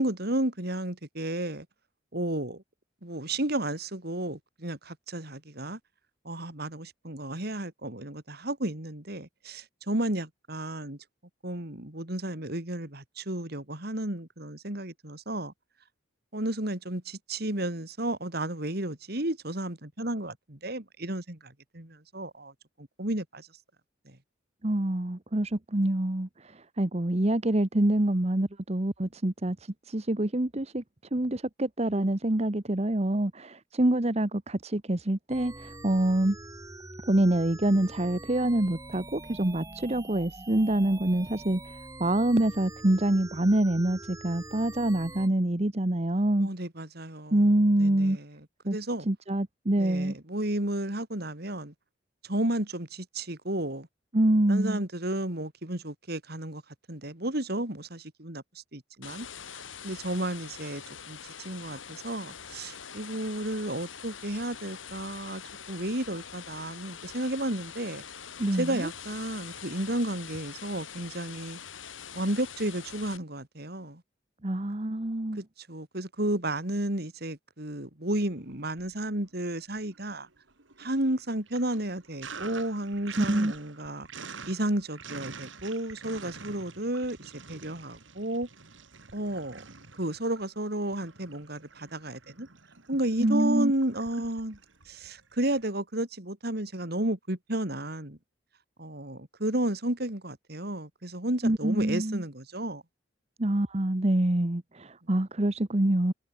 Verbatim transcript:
친구들은 그냥 되게 어 뭐 신경 안 쓰고 그냥 각자 자기가 어 아 말하고 싶은 거 해야 할 거 뭐 이런 거 다 하고 있는데 저만 약간 조금 모든 사람의 의견을 맞추려고 하는 그런 생각이 들어서 어느 순간 좀 지치면서 '어 나는 왜 이러지? 저 사람들은 편한 것 같은데?' 막 이런 생각이 들면서 어 조금 고민에 빠졌어요. 네. 어 그러셨군요. 아이고 이야기를 듣는 것만으로도 진짜 '지치시고 힘드시 힘드셨겠다.'라는 생각이 들어요. 친구들하고 같이 계실 때 어 본인의 의견은 잘 표현을 못하고 계속 맞추려고 애쓴다는 거는 사실 마음에서 굉장히 많은 에너지가 빠져나가는 일이잖아요. 어 네 맞아요. 음. 네네. 그 그래서 진짜 네. 네 모임을 하고 나면 저만 좀 지치고 딴 음. 사람들은 뭐 기분 좋게 가는 것 같은데 모르죠. 뭐 사실 기분 나쁠 수도 있지만. 근데 저만 이제 조금 지치는 것 같아서 '이거를 어떻게 해야 될까? 조금 왜 이럴까 나는?' 이렇게 생각해 봤는데 제가 네. 약간 그 인간관계에서 굉장히 완벽주의를 추구하는 것 같아요. 아. 그쵸. 그래서 그 많은 이제 그 모임 많은 사람들 사이가 항상 편안해야 되고 항상 음. 뭔가 이상적이어야 되고 서로가 서로를 이제 배려하고 어 그 서로가 서로한테 뭔가를 받아가야 되는 뭔가 음. 이런 어 그래야 되고 그렇지 못하면 제가 너무 불편한 어 그런 성격인 것 같아요. 그래서 혼자 너무 음. 애쓰는 거죠. 아 네. 아 음. 그러시군요.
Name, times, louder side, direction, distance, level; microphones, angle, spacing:
voice 1, 0.0-1.7 2.1-2.6 3.0-5.8 6.2-11.0 11.4-15.5 16.3-22.5 22.8-23.5 24.0-24.2 46.4-47.5 47.8-49.1 49.8-51.7 52.2-53.9 54.5-56.6 56.9-59.3 59.5-65.4 65.7-68.0 68.6-71.6 72.1-74.0 75.3-80.3 80.8-84.1 84.5-88.5 89.1-89.6 90.0-92.5 92.9-94.6 94.9-98.2 98.8-102.8, right 1 dB, 50° right, 3.4 m, -32 dB
voice 2, 24.6-26.3 26.8-29.6 29.9-30.8 31.1-36.4 37.1-41.6 42.0-46.5 47.3-48.2 48.7-48.8 49.1-50.1 54.1-54.8 68.4-68.9 74.4-75.4 83.2-83.5 93.2-93.7 101.4-102.2 103.4-106.1, right 1 dB, 35° right, 1.2 m, -26 dB
sound 1, 35.3-45.3, right 2 dB, 15° right, 2.2 m, -45 dB
sound 2, 59.0-73.2, left 7 dB, 80° left, 2.4 m, -44 dB
Sink (filling or washing), 78.4-79.3 79.6-95.7, right 5 dB, 75° right, 2.9 m, -47 dB
head